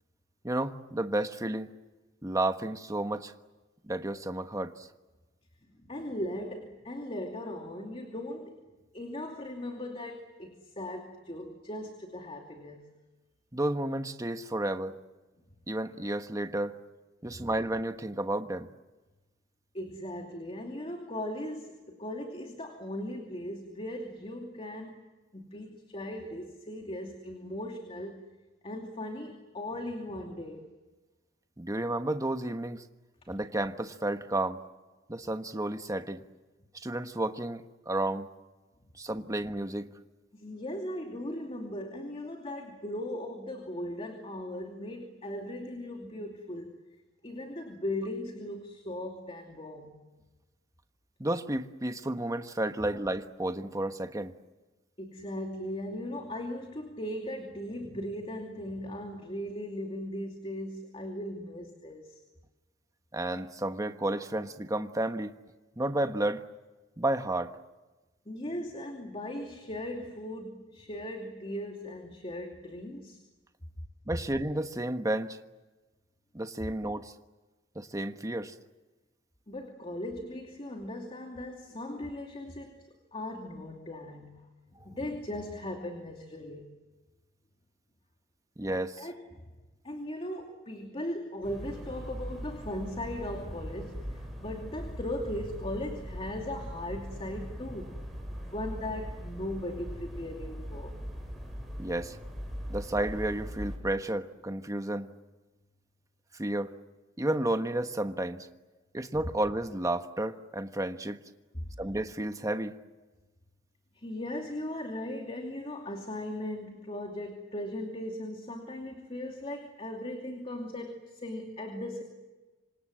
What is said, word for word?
You know, the best feeling? Laughing so much that your stomach hurts. and let and later on you don't enough remember that exact joke, just the happiness. Those moments stays forever. Even years later, you smile when you think about them. Exactly. And you know, college college is the only place where you can be childish, serious, emotional, and funny all in one day. Do you remember those evenings when the campus felt calm, the sun slowly setting, students walking around, some playing music? Yes, I do remember. And you know, that glow of the golden hour made everything look beautiful. Even the buildings look soft and warm. Those pe- peaceful moments felt like life pausing for a second. Exactly. And you know, I used to take a deep breath and think, I'm really living these days. I will miss this. And somewhere college friends become family, not by blood, by heart. Yes, and by shared food, shared tears, and shared dreams. By sharing the same bench, the same notes, the same fears. But college makes you understand that some relationships are not planned, they just happen naturally. Yes, And, and you know, people always talk about the fun side of college, but the truth is, college has a hard side too, one that nobody prepare you for. yes. The side where you feel pressure, confusion, fear, even loneliness sometimes. It's not always laughter and friendships. Some days feels heavy. Yes, you are right. And you know, assignment, project, presentations, sometimes it feels like everything comes at, say, at this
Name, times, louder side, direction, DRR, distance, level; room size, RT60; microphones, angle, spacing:
voice 1, 0.4-1.7 2.2-3.3 3.8-4.9 13.5-15.0 15.7-16.8 17.2-18.7 31.6-32.8 33.3-34.6 35.1-36.2 36.7-38.3 39.0-39.9 51.2-54.3 63.1-65.3 65.8-66.4 67.0-67.5 74.1-75.4 76.3-77.1 77.7-78.5 88.6-89.1 101.8-102.2 102.7-105.1 106.3-106.7 107.2-108.5 108.9-111.2 111.8-112.8, right 1 dB, 20° right, 8 dB, 1.3 m, -32 dB
voice 2, 5.8-8.6 8.9-12.9 17.3-17.4 19.7-25.0 25.3-28.3 28.6-30.7 40.3-46.8 47.2-50.0 52.8-53.0 55.0-62.2 68.3-73.2 79.5-84.4 84.8-86.6 89.0-89.5 89.8-97.9 98.4-101.0 114.0-122.0, left 1 dB, 30° left, 3 dB, 2.7 m, -38 dB
sound 1, 91.4-103.8, equal, ahead, 6.8 m, -40 dB
26.5 x 26.0 x 7.7 m, 1.2 s
head